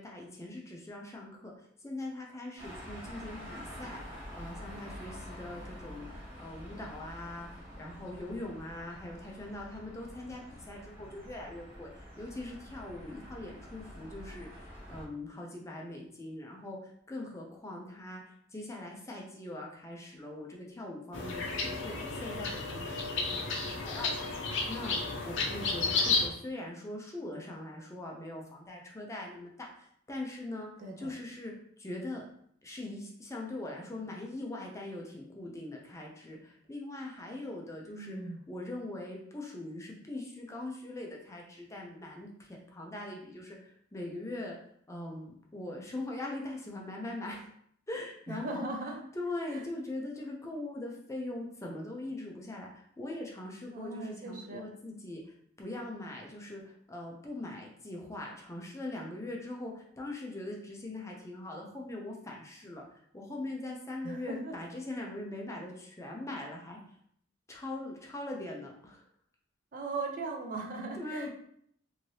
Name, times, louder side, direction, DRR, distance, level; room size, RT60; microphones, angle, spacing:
voice 1, 0.0-32.3 32.6-38.2 38.5-44.6 44.9-47.5 47.9-48.7 49.1-66.8 67.5-69.1 70.9-71.3, left 2 dB, 15° left, -1 dB, 0.4 m, -41 dB
sound 1, 2.6-15.0, equal, 10° right, 1.2 m, -47 dB
sound 2, 21.1-26.3, left 3 dB, 60° left, 0.6 m, -32 dB
voice 2, 30.8-31.1 37.9-38.4 48.3-49.0 49.5-49.6 53.7-54.6 64.0-64.5 69.7-71.3, right 3 dB, 45° right, 1 dB, 0.5 m, -38 dB
3.1 x 2.7 x 2.7 m, 0.66 s
head